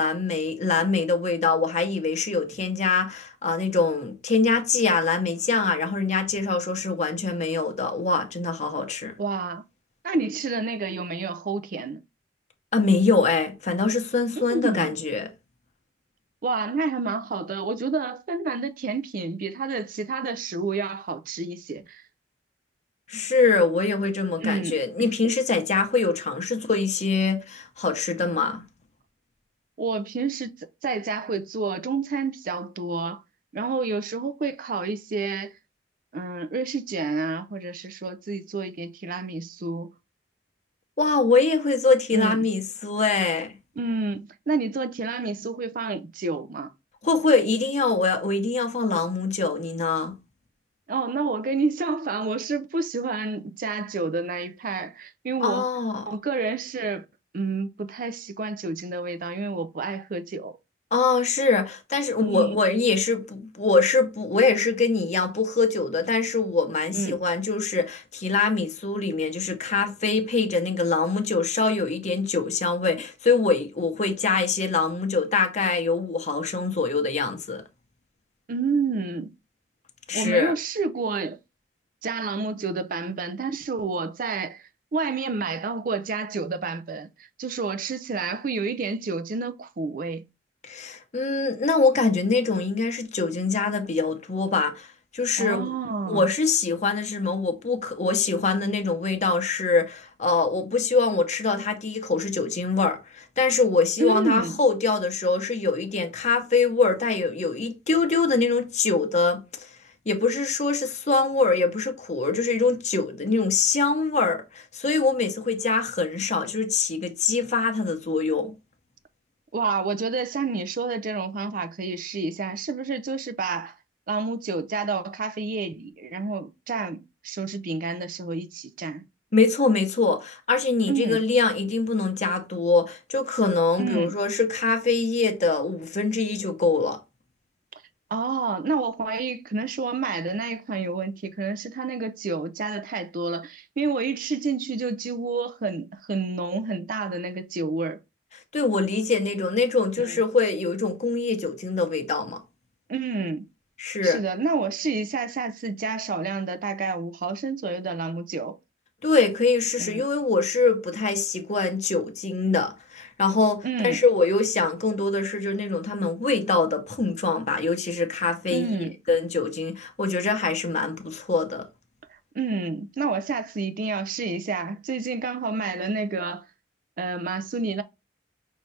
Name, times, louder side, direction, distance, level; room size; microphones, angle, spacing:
voice 1, 0.0-9.1 12.7-15.3 23.1-28.6 41.0-43.5 47.0-50.1 55.4-56.0 60.9-77.6 80.1-80.5 90.6-94.9 95.1-95.7 96.1-109.7 110.1-118.5 129.3-137.0 148.5-152.4 153.8-154.2 159.0-168.7 169.1-171.7, left 4 dB, 40° left, 0.8 m, -24 dB
voice 2, 9.2-9.6 10.0-12.0 14.4-14.9 16.4-22.0 24.4-25.1 29.8-30.5 30.8-33.2 33.5-35.5 36.1-39.9 42.1-42.4 43.8-46.7 50.9-55.7 56.1-57.0 57.3-60.6 62.3-62.5 66.9-67.2 78.5-79.3 80.1-81.4 82.0-84.6 84.9-87.1 87.4-90.3 95.4-96.3 104.0-104.6 119.5-123.7 124.1-129.0 130.9-131.2 133.8-134.1 138.1-148.0 150.0-150.2 152.9-153.5 154.0-158.6 159.8-160.0 163.6-164.0 168.5-169.0 172.3-176.4 177.0-177.8, right 4 dB, 50° right, 0.4 m, -29 dB
5.9 x 2.8 x 3.2 m
head